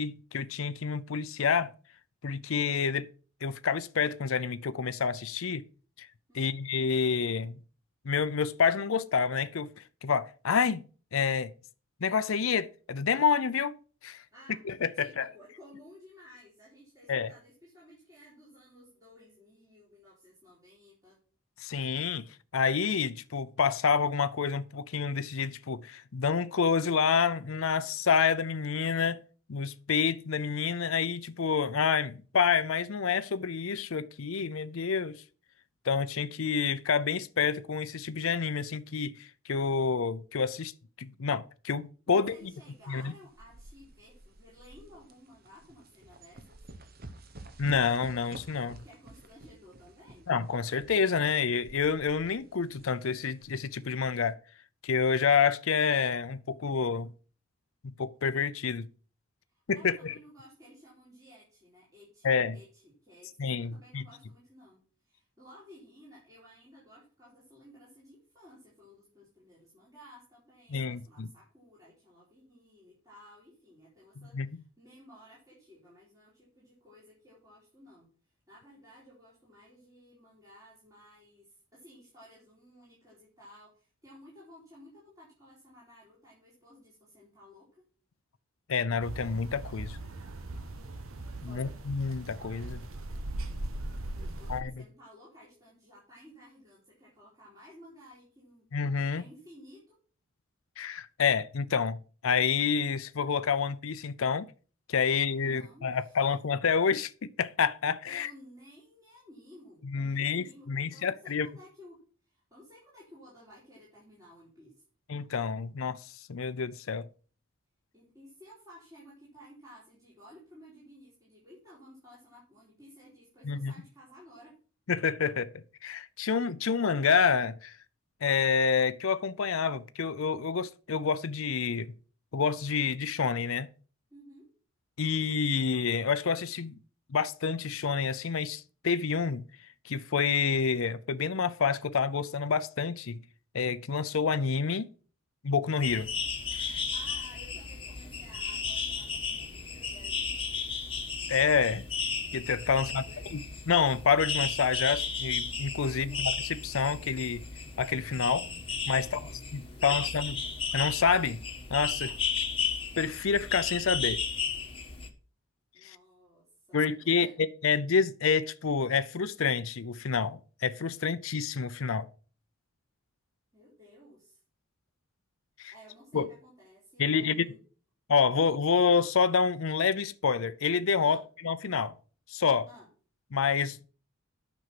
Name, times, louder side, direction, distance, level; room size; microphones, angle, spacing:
voice 1, 0.0-1.7 2.2-3.1 3.4-5.6 6.0-6.1 6.3-7.6 8.1-9.7 10.0-10.8 11.1-11.5 12.0-13.8 14.0-14.2 14.7-15.3 17.1-17.3 21.6-22.3 22.5-29.2 29.5-35.2 35.9-40.7 41.0-42.4 42.9-43.1 47.6-48.8 50.3-54.4 54.8-57.1 58.0-58.9 59.7-60.1 62.2-62.6 63.4-64.1 70.7-71.3 74.2-74.5 88.7-90.0 91.4-92.8 94.5-94.7 98.7-99.2 100.8-104.5 104.9-108.3 109.8-111.5 115.1-116.0 116.3-117.1 123.4-123.7 124.9-125.5 125.8-127.7 128.2-131.9 132.3-133.7 135.0-136.7 137.1-139.4 139.8-143.2 143.5-144.9 145.4-146.1 146.5-146.8 151.3-151.9 152.3-153.0 153.7-157.4 157.8-158.5 158.9-159.2 159.5-160.4 160.7-161.4 161.7-162.1 163.0-164.2 165.8-166.0 166.7-172.1 175.6-175.7 176.1-176.3 177.0-177.5 178.1-181.9 182.3-182.7 183.3-183.9, left 6 dB, 80° left, 0.5 m, -28 dB
voice 2, 14.1-14.6 14.9-21.2 42.1-46.6 48.7-50.3 59.5-78.1 78.5-87.9 91.4-91.7 94.2-98.7 99.2-100.0 105.4-106.3 108.1-114.8 117.9-124.6 134.1-134.5 146.6-150.7 152.7-153.3 155.8-156.3 158.9-160.5 162.0-162.2 165.7-167.4 173.5-174.4 175.7-177.6 181.0-181.2 182.7-182.9, equal, 15° right, 4.2 m, -55 dB
sound 1, 42.3-54.3, right 1 dB, 45° right, 1.0 m, -51 dB
sound 2, 89.0-94.6, right 2 dB, 85° right, 1.2 m, -39 dB
sound 3, 145.8-165.1, left 5 dB, 25° left, 1.4 m, -34 dB
9.4 x 6.3 x 5.9 m
head